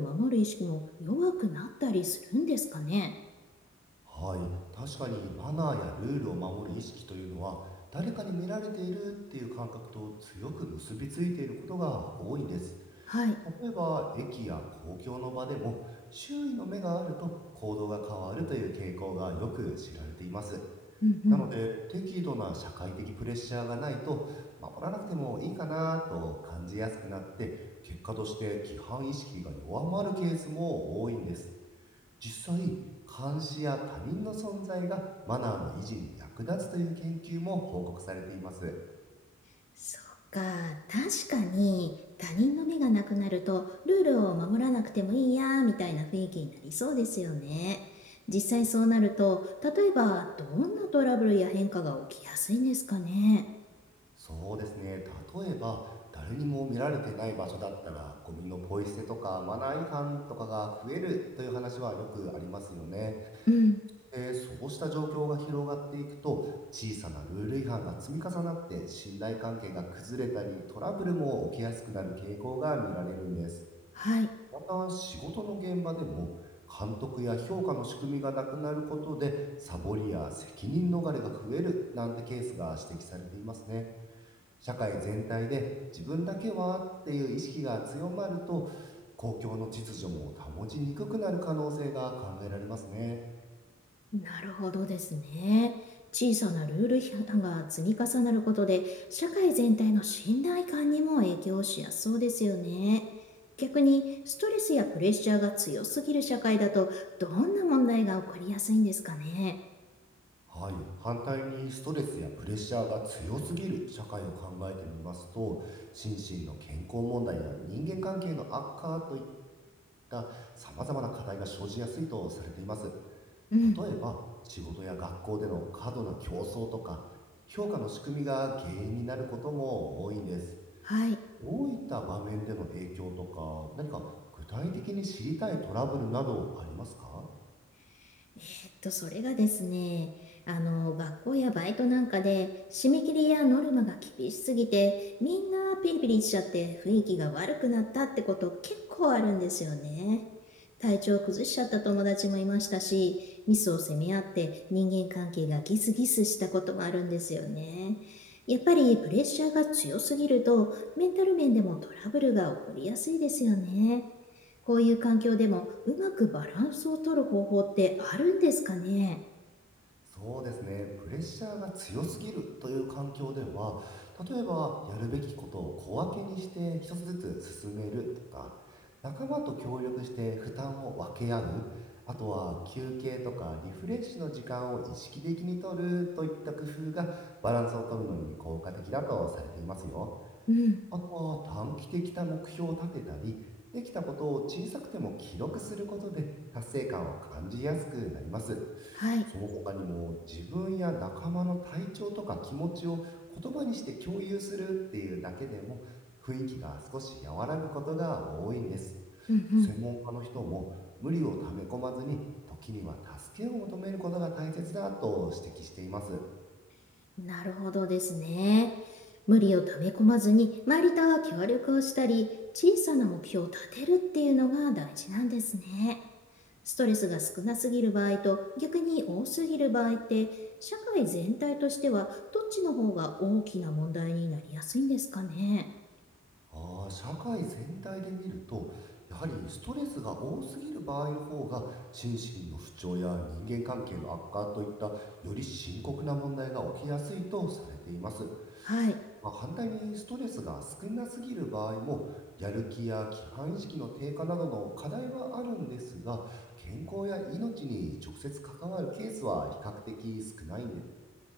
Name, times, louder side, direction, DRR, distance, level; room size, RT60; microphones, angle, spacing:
voice 1, 0.0-3.2 13.1-13.4 21.0-21.5 39.8-41.9 42.2-53.5 63.5-63.8 74.0-74.3 94.1-95.7 96.1-103.1 103.6-109.6 123.5-123.8 130.8-131.2 138.4-140.1 140.5-150.2 150.8-164.0 164.7-169.2 190.5-190.8 199.0-199.3 209.3-209.7 217.2-226.0 226.7-235.6 248.7-249.0, left 2 dB, 35° left, 7 dB, 0.6 m, -28 dB
voice 2, 4.1-4.5 4.7-13.1 13.6-15.7 16.1-17.3 17.6-20.6 21.3-31.4 32.2-32.7 33.1-35.0 35.3-38.7 54.2-63.5 64.1-73.6 74.5-76.3 76.7-83.8 84.6-85.6 85.9-93.2 110.5-119.2 120.1-122.9 123.8-124.1 124.5-127.0 127.5-130.5 131.4-134.0 134.3-137.3 170.1-181.9 182.2-190.1 191.1-193.3 193.7-196.2 196.5-199.1 199.3-205.9 206.2-208.9 209.2-209.3 209.6-210.6 211.0-212.2 212.5-216.2 236.5-248.8 249.2-260.8, right 1 dB, 20° right, 3 dB, 2.0 m, -36 dB
19.5 x 8.9 x 5.8 m, 1.4 s
head